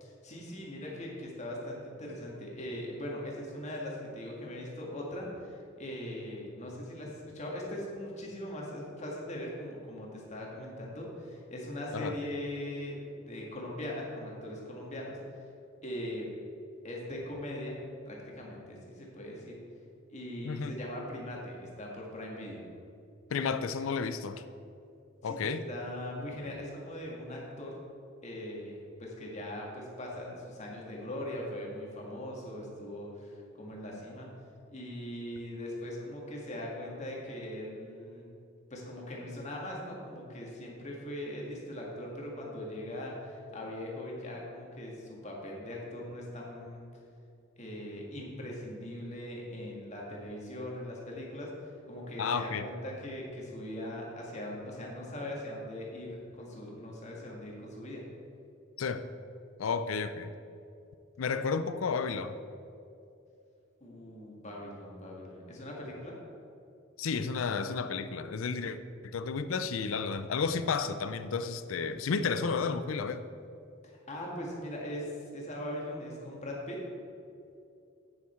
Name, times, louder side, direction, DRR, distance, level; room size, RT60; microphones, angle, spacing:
voice 1, 0.0-15.2 15.8-16.3 16.8-19.6 20.1-22.7 25.2-27.8 28.2-34.3 34.7-38.2 38.7-46.9 47.6-51.6 51.9-58.0 63.8-66.2 73.8-76.8, left 1 dB, 35° left, -2 dB, 1.8 m, -40 dB
voice 2, 20.4-20.8 23.3-24.4 25.2-25.6 52.2-52.6 58.8-59.0 59.6-60.3 61.2-62.4 67.0-68.8 69.0-73.2, left 5 dB, 90° left, 11 dB, 0.5 m, -32 dB
9.0 x 7.3 x 4.4 m, 2.6 s
head